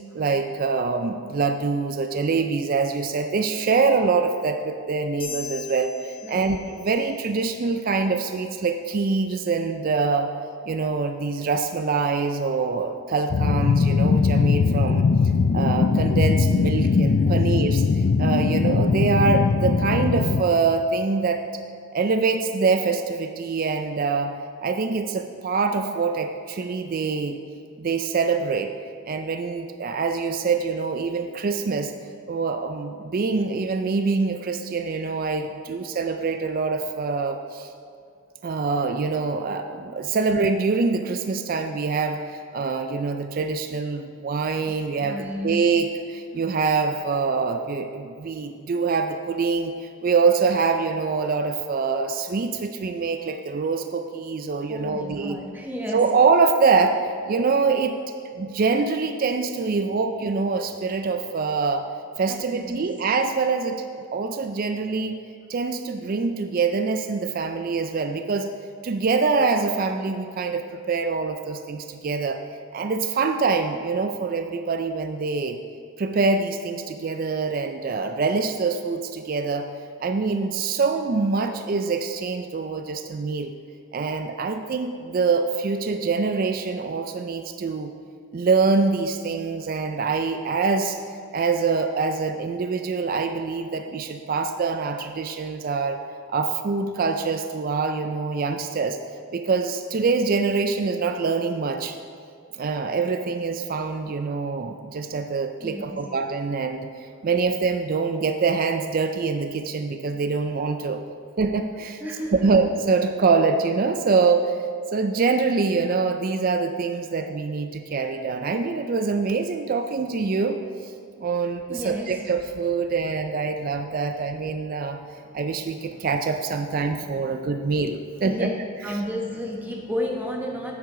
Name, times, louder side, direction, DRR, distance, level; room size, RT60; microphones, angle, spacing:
voice 1, 0.1-10.3 10.7-15.1 15.5-21.4 21.9-24.4 24.6-27.4 27.8-28.7 29.1-31.9 32.3-37.7 38.4-45.2 45.4-55.4 55.9-58.0 58.3-61.9 62.2-65.2 65.5-68.5 68.8-72.4 72.7-75.6 76.0-79.7 80.0-83.5 83.9-87.9 88.3-91.0 91.3-96.0 96.3-99.0 99.3-102.0 102.5-111.0 111.4-112.0 112.4-114.6 114.9-120.9 121.2-125.0 125.3-128.5, right 4 dB, 40° right, 6 dB, 0.3 m, -24 dB
sound 1, 5.2-7.1, left 5 dB, 20° left, 1.6 m, -39 dB
voice 2, 6.2-6.5 17.1-17.5 35.7-35.8 45.0-45.7 54.7-56.0 62.3-62.9 105.6-106.1 112.0-112.5 121.7-122.2 125.1-126.1 126.7-127.9 128.2-128.5 128.8-130.7, equal, 10° right, -1 dB, 1.0 m, -33 dB
sound 2, 13.3-20.4, left 4 dB, 45° left, 0.3 m, -20 dB
9.4 x 9.2 x 3.8 m, 2.3 s
head